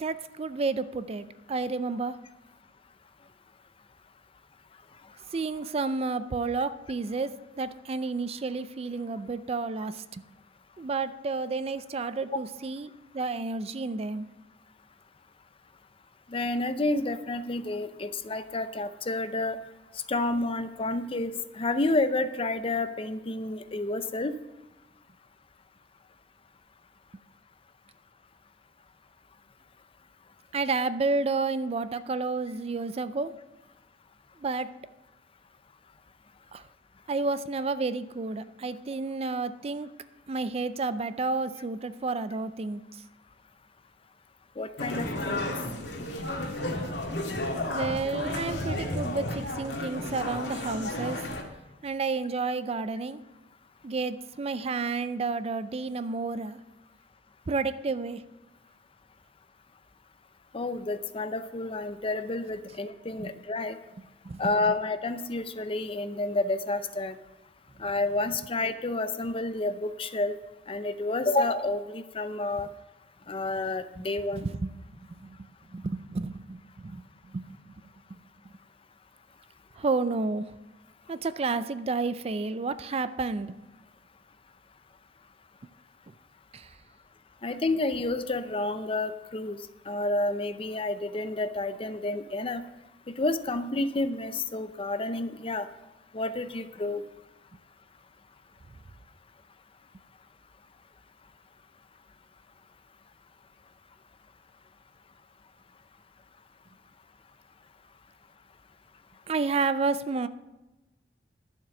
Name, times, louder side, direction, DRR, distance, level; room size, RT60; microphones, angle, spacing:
voice 1, 0.0-2.2 5.3-10.2 10.8-14.3 30.5-33.3 34.4-34.7 36.5-36.6 37.1-39.9 40.3-43.0 47.7-51.2 51.8-53.2 53.8-56.6 57.5-58.2 63.2-63.3 64.2-64.5 72.6-72.7 74.0-74.1 74.3-74.7 75.2-75.4 75.7-77.6 79.8-80.5 81.1-83.6 86.5-86.7 109.3-110.3, right 3 dB, 35° right, 14 dB, 0.4 m, -31 dB
voice 2, 16.3-19.6 20.1-24.3 44.6-45.5 52.7-52.8 60.5-63.8 64.4-67.2 67.8-70.3 70.7-72.7 73.3-74.5 87.4-89.6 89.9-92.6 93.1-95.7 96.1-97.0, left 2 dB, 30° left, 11 dB, 0.6 m, -30 dB
sound 1, 44.8-51.4, left 1 dB, 85° left, 1.8 m, -32 dB
11.5 x 7.5 x 5.9 m, 1.0 s
head